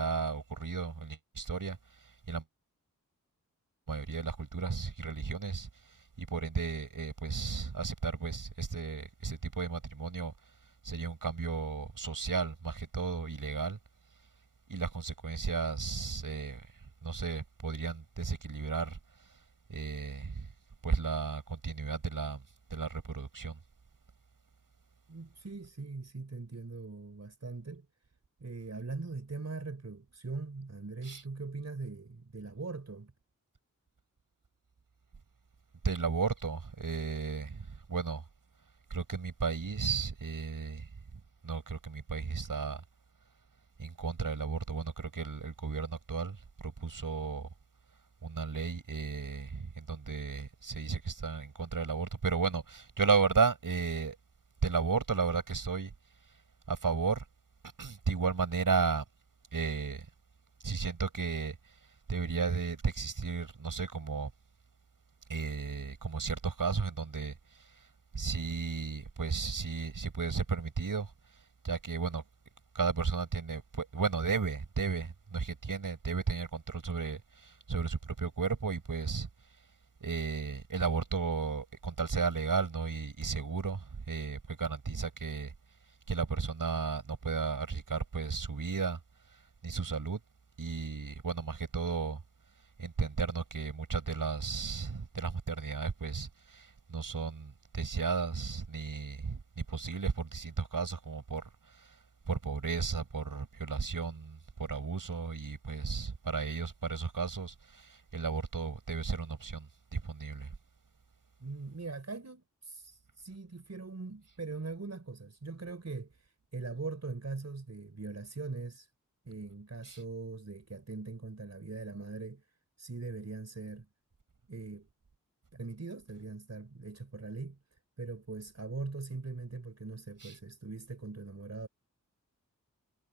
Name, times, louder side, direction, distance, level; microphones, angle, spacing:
voice 1, 0.0-2.4 3.9-10.3 10.8-13.8 14.7-19.0 19.7-20.5 20.8-22.4 22.7-23.6 31.0-31.2 35.8-38.2 38.9-40.9 41.4-42.8 43.8-47.5 48.2-54.2 54.6-55.9 56.7-57.2 57.8-59.0 59.5-60.1 60.6-61.8 62.1-64.3 65.3-67.9 68.1-71.1 71.6-72.2 72.7-79.3 80.0-85.5 86.1-89.0 89.3-90.2 90.6-92.2 92.8-102.0 102.3-110.5 119.9-120.0 130.2-130.3, right 5 dB, 75° right, 7.0 m, -34 dB
voice 2, 25.1-27.9 28.4-33.1 111.4-116.3 116.5-118.9 119.2-122.4 122.8-123.9 124.5-124.9 125.5-127.6 128.0-131.7, right 3 dB, 55° right, 4.8 m, -41 dB
wide cardioid pair, 90°, 33 cm